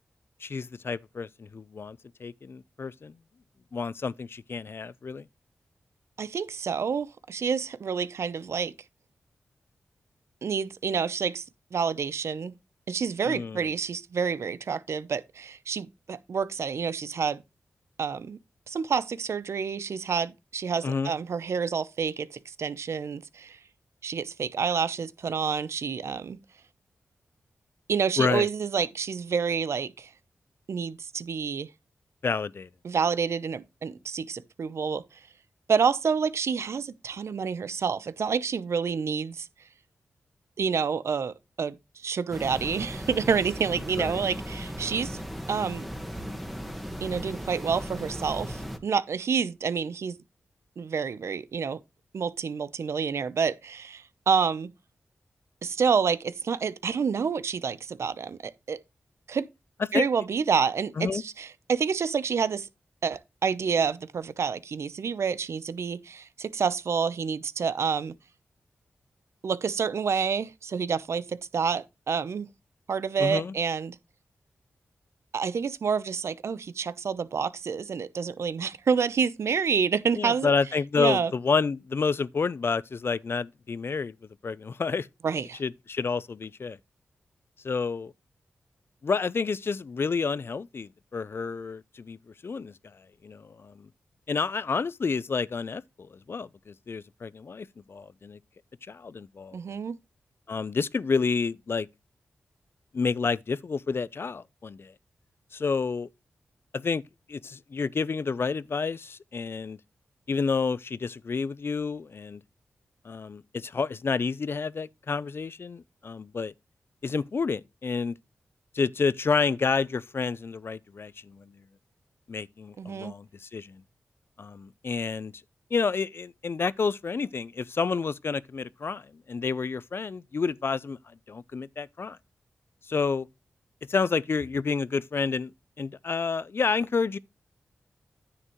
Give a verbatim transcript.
She's the type of person who wants a taken person, wants something she can't have, really? I think so. She is really kind of like needs, you know, she likes validation, and she's very Mm. pretty, she's very, very attractive, but she b works at it, you know, she's had, um, some plastic surgery, she's had she has, Mhm. um her hair is all fake, it's extensions, she gets fake eyelashes put on, she, um you know, she Right. always is like she's very, like needs to be Validated. validated and a and seeks approval, but also, like, she has a ton of money herself, it's not like she really needs you know, a a sugar daddy or anything like you know, Right. like, she's, um, you know, doing quite well for herself. Not he's I mean, he's very, very, you know, multi multimillionaire, but, um, still, like, it's not it I don't know what she likes about him. It it could I very think well be that, and Mhm. it's I think it's just like she had this, uh, idea of the perfect guy, like, he needs to be rich, he needs to be successful, he needs to, um look a certain way, so he definitely fits that, um, part of it, Mhm. and I think it's more of just like, oh, he checks all the boxes, and it doesn't really matter that he's married and Yeah, has but I think the yeah. the one the most important box is, like, not be married with a pregnant wife Right. should should also be checked. So Ri I think it's just really unhealthy for her to be pursuing this guy, you know, um, and I honestly, it's, like, unethical as well because there's a pregnant wife involved and a k a child involved, and, Mhm. um, this could really, like, make life difficult for that child one day. So, I think it's you're giving her the right advice, and even though she disagreed with you and, um, it's hard it's not easy to have that conversation, um, but it's important, and to to try and guide your friends in the right direction when they're making a Mhm. wrong decision. Um, and, you know, a and and that goes for anything. If someone was gonna commit a crime and they were your friend, you would advise them, "Uh, don't commit that crime." So, it sounds like you're you're being a good friend, and and, uh, yeah, I encourage you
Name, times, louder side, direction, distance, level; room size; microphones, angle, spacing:
voice 1, 0.4-3.1 3.7-5.3 13.2-13.7 20.8-21.1 28.2-28.5 32.2-32.7 44.0-44.3 59.9-60.0 61.0-61.2 73.2-73.5 80.2-84.1 84.4-85.1 85.6-86.8 87.6-88.1 89.0-92.2 92.4-92.7 93.2-93.9 94.3-98.4 98.9-99.6 100.5-101.9 102.9-104.9 105.5-106.1 106.7-107.0 107.3-109.8 110.3-112.4 113.0-116.5 117.0-118.2 118.7-121.6 122.3-123.8 124.4-125.3 125.7-131.0 131.3-132.2 132.9-133.3 133.9-135.5 135.8-137.2, left 5 dB, 55° left, 0.5 m, -29 dB
voice 2, 6.2-8.7 10.4-11.4 11.7-12.5 12.9-17.4 18.0-18.4 18.7-23.6 24.0-26.4 27.9-30.1 30.7-31.7 32.8-35.0 35.7-39.5 40.6-45.2 45.5-45.8 47.0-50.2 50.8-51.8 52.1-54.7 55.6-58.8 59.3-59.5 59.9-62.7 63.0-68.1 69.4-72.5 72.9-74.0 75.3-80.5 81.0-81.3 85.2-85.6 99.5-100.0 122.8-123.1, right 6 dB, 75° right, 0.7 m, -28 dB
sound 1, 42.3-48.8, equal, ahead, 1.7 m, -37 dB
9.7 x 7.9 x 3.1 m
cardioid pair, 50°, 5 cm